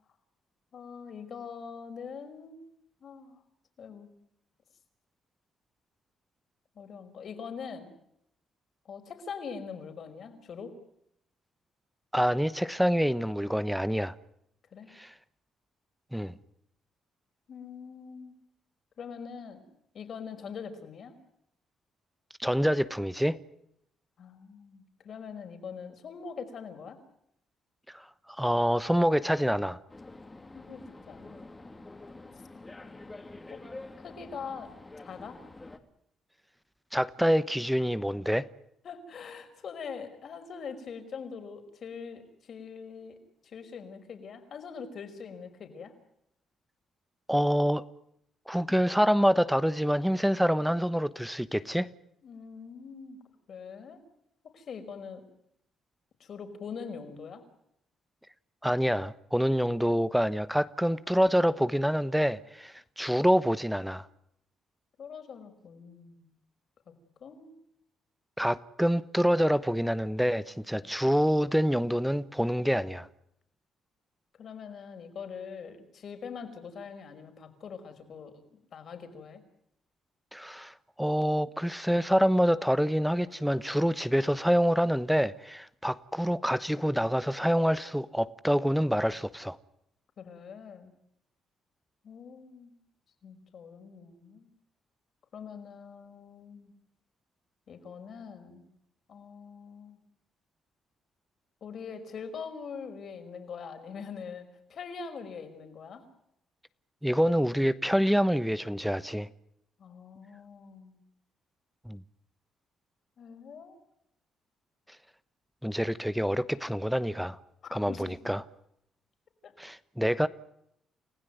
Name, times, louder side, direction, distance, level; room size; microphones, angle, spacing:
voice 1, 0.7-2.6 3.0-3.4 3.8-4.1 6.8-7.9 8.9-10.7 14.7-14.9 17.5-18.3 19.0-19.6 19.9-21.1 24.2-27.0 30.5-30.8 31.1-31.4 34.0-34.7 35.0-35.4 38.8-43.2 43.4-45.9 52.2-53.2 53.5-54.0 54.4-55.3 56.2-57.4 65.0-66.3 67.2-67.5 74.4-78.4 78.7-79.4 90.2-90.9 92.0-92.7 93.2-94.5 95.3-96.7 97.7-98.7 99.1-100.0 101.6-106.0 109.8-111.0 113.2-113.8 117.6-118.2 119.4-119.5, left 6 dB, 60° left, 5.3 m, -43 dB
voice 2, 12.1-14.1 15.0-15.1 16.1-16.4 22.4-23.4 27.9-28.0 28.4-29.8 36.9-38.5 47.3-47.8 48.5-51.9 58.6-64.1 68.4-73.1 80.3-89.6 107.0-109.3 111.9-112.0 115.6-117.4 117.7-118.4 119.6-120.3, equal, ahead, 1.1 m, -26 dB
sound 1, 29.9-35.8, left 2 dB, 20° left, 2.7 m, -47 dB
30.0 x 16.5 x 9.4 m
cardioid pair, 90°, 0 cm